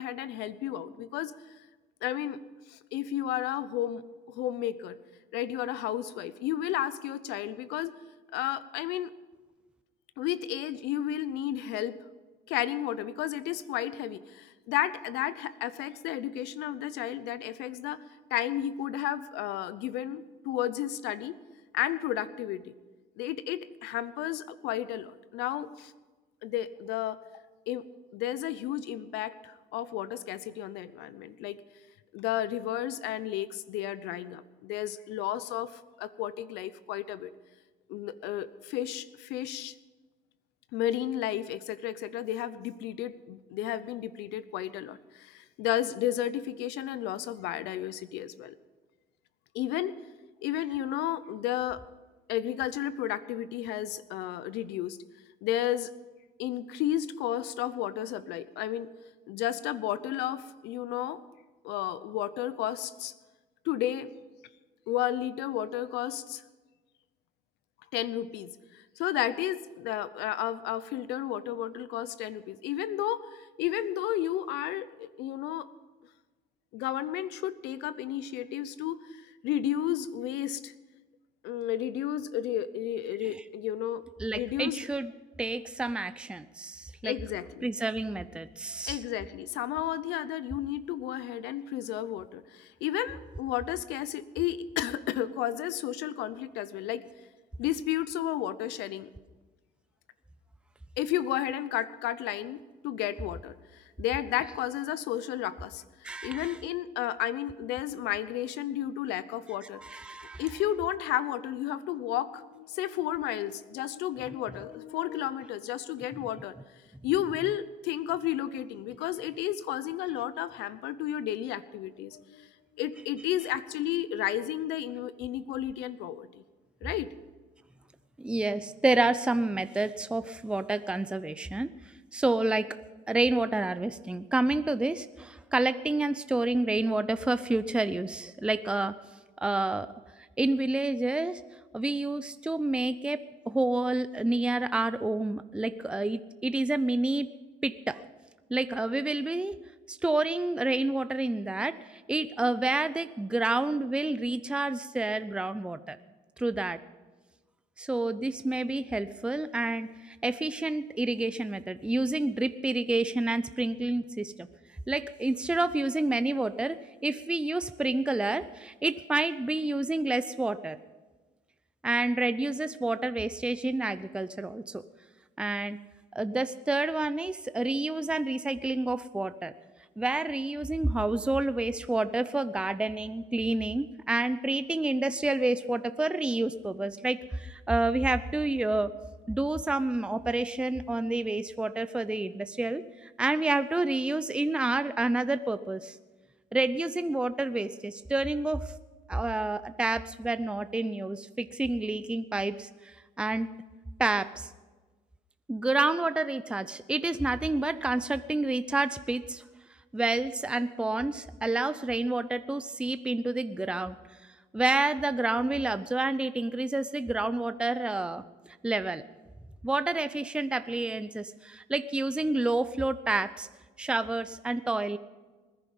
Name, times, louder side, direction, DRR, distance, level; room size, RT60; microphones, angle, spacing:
voice 1, 0.0-1.3 2.0-2.4 2.7-4.0 4.3-5.0 5.3-7.9 8.3-9.1 10.2-12.0 12.5-18.0 18.3-21.4 21.7-22.7 23.2-25.9 26.4-27.2 27.7-27.8 28.1-31.6 32.1-37.3 37.9-39.7 40.7-48.6 49.5-49.9 50.4-51.8 52.3-55.0 55.4-55.9 56.4-58.9 59.3-61.2 61.6-63.1 63.6-64.1 64.9-66.4 67.9-75.7 76.7-80.7 81.4-84.0 84.3-84.9 87.0-87.7 88.9-97.0 97.6-99.1 101.0-102.6 102.8-105.8 106.2-109.8 110.4-116.6 117.0-122.5 122.8-126.4 126.8-127.1, left 12 dB, 90° left, 16 dB, 0.8 m, -32 dB
voice 2, 84.2-85.1 85.4-87.1 87.6-89.0 106.0-106.5 109.8-110.4 128.2-131.7 132.1-132.7 133.1-138.9 139.4-139.9 140.4-141.4 141.7-143.2 143.5-147.3 147.6-148.0 148.5-149.5 149.9-151.8 152.1-156.0 156.4-156.8 157.8-164.5 164.9-166.8 167.0-170.8 171.8-174.8 175.4-175.8 176.2-179.5 180.0-188.9 189.3-195.9 196.5-198.6 199.1-202.7 203.2-203.5 204.0-204.5 205.5-209.4 209.9-214.0 214.5-218.2 218.6-219.0 219.6-223.5 223.8-225.0, right 2 dB, 5° right, 12 dB, 0.6 m, -29 dB
20.0 x 10.5 x 5.4 m, 1.3 s
cardioid pair, 110°, 17 cm